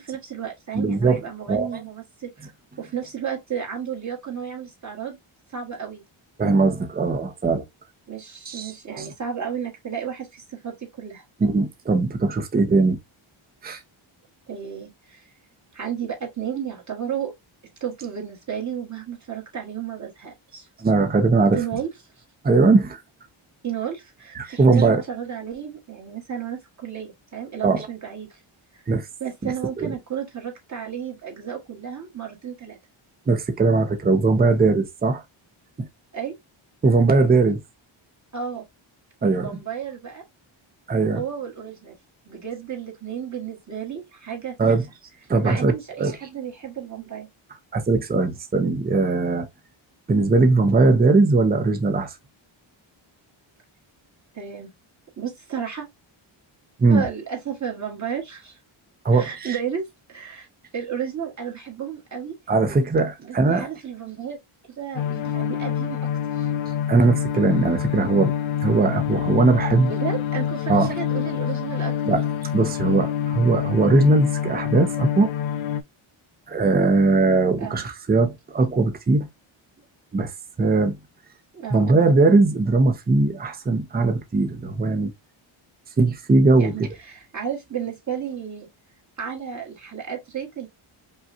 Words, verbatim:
في نفس الوقت فاهم، يعني إن هو بالضبط، يبقى آه. مغني وممثل وفي نفس الوقت عنده اللياقة إن هو يعمل استعراض، صعب أوي. فاهم قصدك، آه، آه، فعلًا. مش مش يعني صعب أوي إنك تلاقي واحد فيه الصفات دي كلّها. اهم. طب طب شُفت إيه تاني؟ آآ عندي بقى اتنين يعتبروا الtop بالنسبة لي ومهما اتفرّجت عليهم ما بازهقش. أنا غالبًا teen عارفهم. wolf أيوه. teen wolf شخصيًا وvampire. باتفرّج عليه يعني مثلًا وأنا في الكلية فاهم، اللي هو مش آه. من بعيد. نفس بس أنا نفس ممكن الكلام. أكون اتفرّجت عليه بأجزائه كلّها مرّتين، تلاتة. نفس الكلام على فكرة، وvampire diaries صح؟ أيوه. وvampire diaries. آه. أيوه. vampire بقى أيوه. هو والoriginal بجد الاتنين بالنسبة لي حاجة طب تحفة، طب مع إن هاسألِك مش أي سؤال. حد بيحب الvampire. هاسألِك سؤال استني، آآ بالنسبة لِك vampire diaries والّا original أحسن؟ آآ بُص الصراحة إمم. آه للأسف الvampire هو diaries الoriginal أنا باحبهم أوي، على فكرة بس أنا عارف الvampire كده متعلقة بيهم أكتر. أنا نفس الكلام، على فكرة هو هو هو هو أنا باحب بجد؟ أنا كنت آه. فاكراك هتقول لي الoriginal أكتر. لأ بُصّي هو هو هو originals كأحداث أقوى آآ آه. وكشخصيات أقوى بكتير، بس آه vampire طبعًا. diaries الدراما فيه أحسن أعلى بكتير، اللي هو يعني في في جو يعني كده. عارف بالنسبة لي أعلى الحلقات rated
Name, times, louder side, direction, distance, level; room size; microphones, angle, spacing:
voice 1, 0.0-2.5 2.8-5.2 5.5-6.0 8.1-11.2 14.5-15.3 15.7-17.3 17.8-20.7 21.5-21.9 23.6-28.4 28.7-28.8 29.2-32.8 36.1-36.3 38.3-38.6 39.2-40.2 41.1-42.0 42.2-44.7 45.4-47.3 54.3-54.7 55.2-55.8 56.9-58.6 59.1-60.5 60.7-62.4 63.2-64.4 64.7-66.0 66.3-66.5 69.8-72.2 77.6-77.9 81.5-81.9 86.5-88.7 89.2-90.7, right 8 dB, 35° right, 1.6 m, -32 dB
voice 2, 0.7-1.2 1.5-1.8 6.4-7.6 8.5-8.7 9.0-9.1 11.4-13.0 13.6-13.8 20.8-21.6 22.4-23.0 24.3-25.0 27.6-27.9 28.9-29.1 29.4-29.9 33.3-35.2 35.8-35.9 36.8-37.6 39.2-39.5 40.9-41.2 44.6-44.8 45.3-46.2 47.7-49.5 50.1-52.2 56.8-57.0 59.0-59.6 62.5-63.7 66.9-68.3 68.6-69.9 70.7-70.9 72.1-75.3 76.5-79.3 80.1-80.3 80.6-81.0 81.7-85.1 86.0-86.7, right 3 dB, 20° right, 0.7 m, -20 dB
sound 1, 64.9-75.8, left 9 dB, 70° left, 0.7 m, -26 dB
5.4 x 2.3 x 2.7 m
wide cardioid pair, 160°, 50 cm